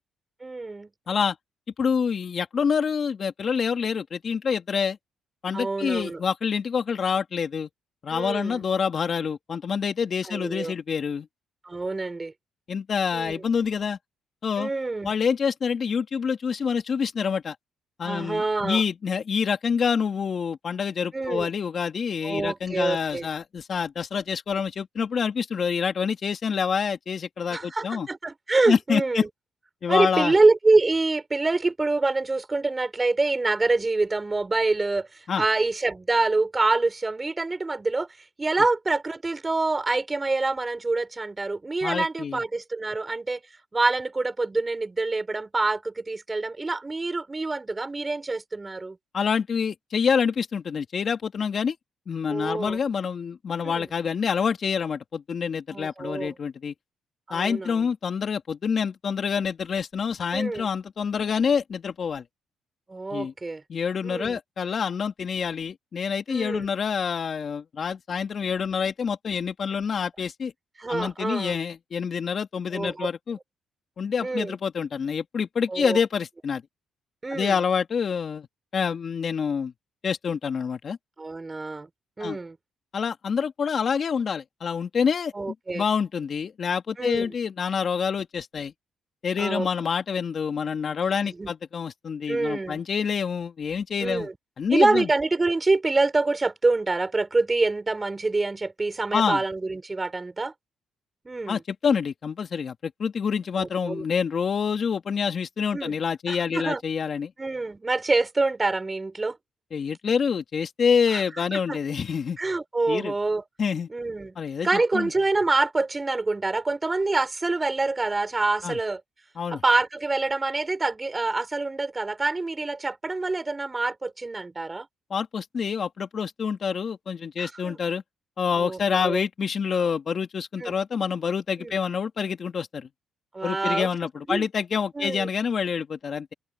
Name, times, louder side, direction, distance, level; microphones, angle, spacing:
voice 1, 0.4-0.9 5.5-6.2 8.1-8.7 10.3-10.7 11.6-12.3 13.1-13.4 14.6-15.1 18.0-18.8 21.1-21.5 22.2-23.3 27.5-29.3 29.9-43.4 43.7-49.0 52.3-52.8 53.6-53.9 55.7-56.3 57.3-57.9 60.3-60.7 62.9-63.6 64.0-64.4 66.3-66.7 70.8-71.6 72.7-73.1 74.2-74.6 75.7-76.0 77.2-77.6 81.2-81.9 82.2-82.6 85.3-85.8 87.0-87.3 89.4-89.7 91.4-91.5 92.3-92.8 94.0-94.3 94.7-100.5 101.2-101.6 103.6-104.0 105.7-105.9 106.3-106.8 107.4-109.4 111.1-111.2 111.5-111.8 112.4-113.4 113.9-114.4 114.6-119.0 119.5-124.9 127.4-127.8 128.6-129.2 130.6-130.8 131.6-131.7 133.3-133.9 134.3-134.5 134.9-135.3, right 3 dB, 20° right, 5.6 m, -26 dB
voice 2, 1.8-5.0 5.4-7.7 8.0-11.3 12.7-14.0 14.4-14.7 15.0-17.5 18.0-28.1 28.7-29.2 29.8-30.3 35.3-35.4 41.8-42.4 49.1-51.7 52.1-56.7 57.3-62.2 63.1-63.3 63.7-70.5 70.9-73.4 74.0-76.6 77.3-78.5 78.7-79.7 80.0-81.0 82.2-82.4 82.9-85.3 85.7-88.7 89.2-94.3 94.6-95.1 99.1-99.4 101.5-107.3 109.7-112.4 112.9-113.1 113.6-113.9 114.4-114.7 114.9-115.1 118.6-118.8 119.4-119.6 125.1-128.0 128.4-132.9 133.4-136.3, left 6 dB, 50° left, 2.8 m, -27 dB
cardioid pair, 90°, 0 cm